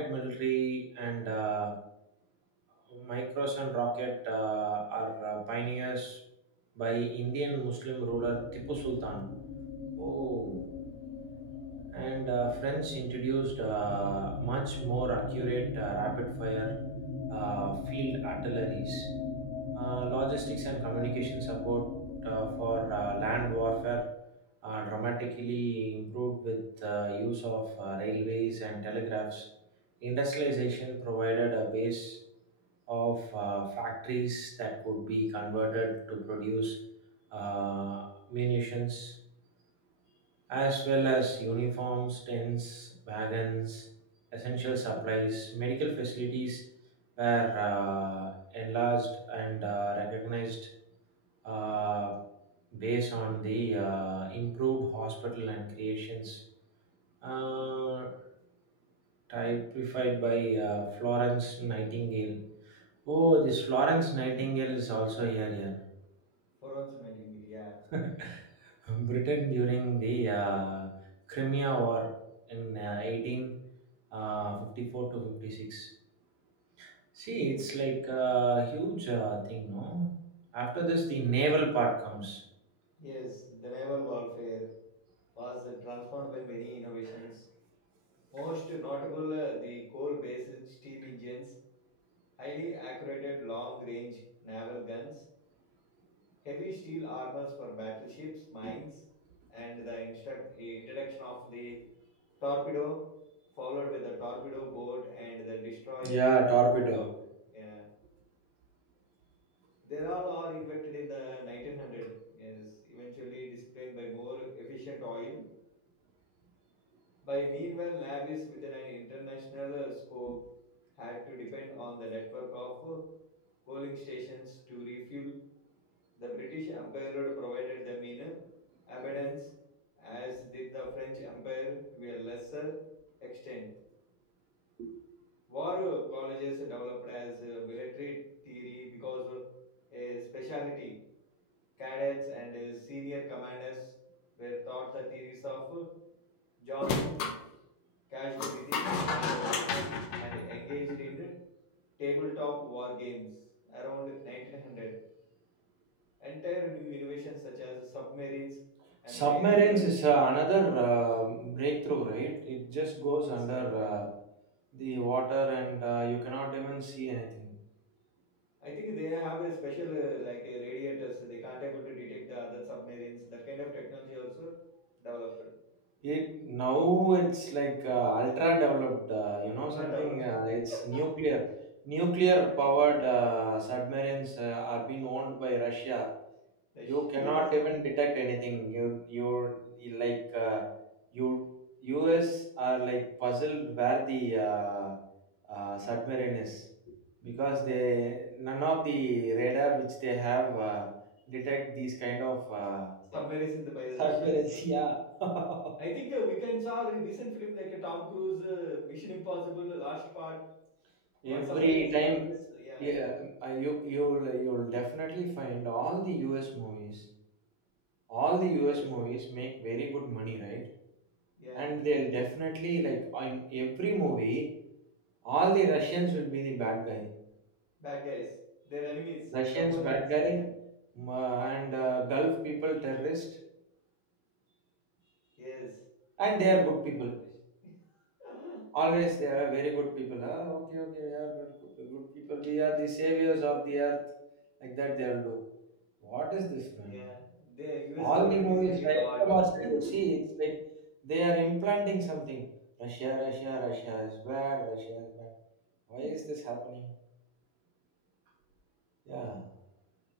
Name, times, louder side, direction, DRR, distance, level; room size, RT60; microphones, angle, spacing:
voice 1, 0.0-1.8 2.9-6.2 6.8-9.3 10.0-10.6 11.9-16.7 17.3-19.1 19.7-21.9 22.2-24.1 24.6-29.5 30.0-32.2 32.9-36.8 37.3-38.0 38.3-39.1 40.5-43.9 44.3-46.6 47.2-50.6 51.4-52.1 52.7-56.4 57.2-58.1 59.3-65.8 67.9-70.9 71.3-72.1 72.5-73.5 74.1-75.9 76.8-80.1 80.5-82.4 87.0-87.2 98.6-98.7 106.0-107.1 134.8-134.9 159.1-164.1 164.7-167.5 176.0-181.4 181.8-186.1 186.9-190.7 191.1-191.4 191.8-195.0 195.5-196.7 197.2-200.9 201.3-202.9 204.0-205.7 211.2-212.2 212.8-217.1 218.1-220.6 221.6-224.5 225.3-227.2 229.3-230.5 230.9-233.3 236.2-237.2 238.7-244.0 244.6-245.4 246.0-247.0 248.0-250.6 251.0-252.4 252.8-255.3 255.9-256.9 259.1-259.4, right 3 dB, 80° right, -1 dB, 3.6 m, -31 dB
sound 1, 8.1-24.0, left 4 dB, 80° left, 1.4 m, -39 dB
voice 2, 66.6-67.8 77.3-77.7 83.0-84.7 85.4-87.4 88.3-91.5 92.4-95.2 96.4-99.0 99.5-101.8 102.4-103.0 103.6-106.3 106.7-107.1 107.5-107.9 109.8-115.5 117.2-120.4 121.0-123.0 123.7-125.3 126.2-128.4 128.9-129.5 130.0-132.8 133.2-133.7 135.5-139.5 139.9-141.0 141.8-143.9 144.4-145.9 146.6-147.2 148.1-151.3 152.0-153.4 153.7-155.0 156.2-158.6 159.0-159.8 163.2-164.1 168.6-174.6 175.0-175.5 179.6-180.3 180.7-181.1 182.4-182.6 186.7-187.5 196.9-197.0 203.1-204.4 205.8-210.5 211.3-213.0 218.6-218.9 221.4-221.8 227.8-228.3 228.6-230.0 230.3-230.5 235.4-235.8 236.5-236.7 237.0-237.3 237.6-237.8 238.2-238.7 246.8-249.3 249.6-250.0 256.0-256.3, equal, 40° left, -6 dB, 4.2 m, -39 dB
sound 2, 146.8-147.4 148.4-151.1, left 3 dB, 65° left, 2.0 m, -33 dB
7.3 x 7.0 x 4.4 m, 0.83 s
omnidirectional pair, 4.0 m